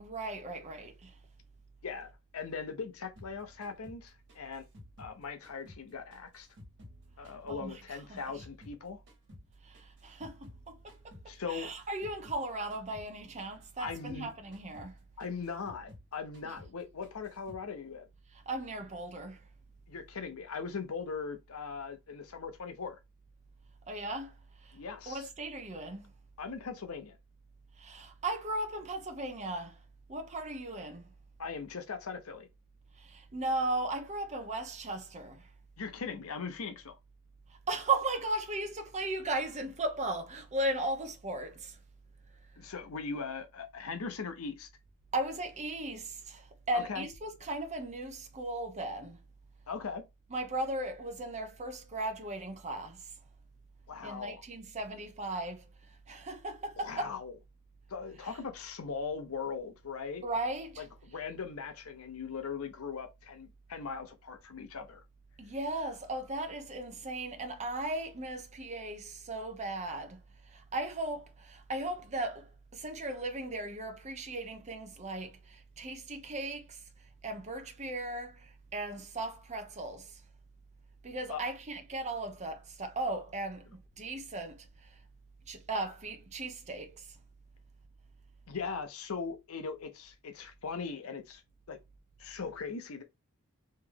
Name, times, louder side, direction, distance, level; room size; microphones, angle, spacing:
voice 1, 0.0-1.2 7.5-7.8 8.1-8.4 9.6-11.2 11.5-15.0 18.3-19.4 23.9-24.3 24.6-24.8 25.1-26.1 27.8-29.8 30.1-31.1 33.0-35.5 37.5-41.8 45.1-49.2 50.3-53.1 54.0-57.1 60.2-60.9 65.4-80.2 81.0-83.7 84.0-85.0 85.5-87.2, right 2 dB, 30° right, 0.8 m, -37 dB
voice 2, 1.8-4.6 5.0-6.5 7.2-9.0 11.3-11.7 13.8-14.3 15.2-18.1 19.9-23.0 24.7-25.3 26.4-27.2 31.4-32.5 35.8-36.9 42.6-44.7 46.7-47.1 49.7-50.0 53.9-54.4 56.8-57.3 57.9-60.2 60.8-65.0 81.3-81.4 88.5-91.4 91.7-91.8 92.2-93.0, left 5 dB, 70° left, 0.7 m, -40 dB
sound 1, 3.2-5.9 6.1-8.8 9.1-12.4 12.7-13.1 13.4-16.1 16.3-16.8 17.0-17.7, left 1 dB, 55° right, 1.8 m, -54 dB
3.2 x 2.9 x 3.7 m
head